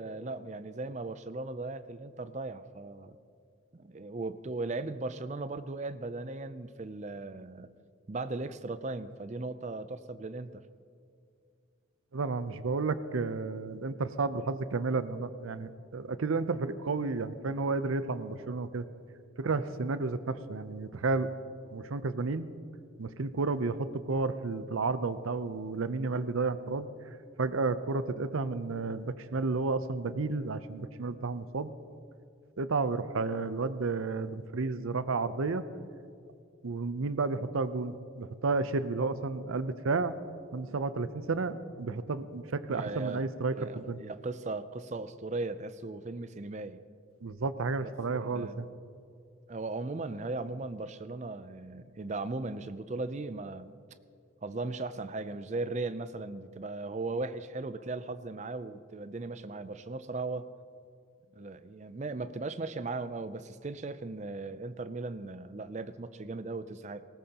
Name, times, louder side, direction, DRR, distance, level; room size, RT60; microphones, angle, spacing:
voice 1, 0.0-3.2 3.7-7.7 8.1-10.6 42.7-43.2 43.5-46.8 48.1-48.6 49.5-53.7 54.4-60.5 61.3-67.0, right 3 dB, 35° right, 12 dB, 0.5 m, -37 dB
voice 2, 12.1-18.9 19.4-21.3 21.7-22.5 23.0-26.9 27.4-31.7 32.6-35.6 36.6-40.1 40.5-44.0 47.2-48.6, right 3 dB, 85° right, 13 dB, 0.6 m, -32 dB
19.5 x 18.0 x 2.9 m, 2.4 s
head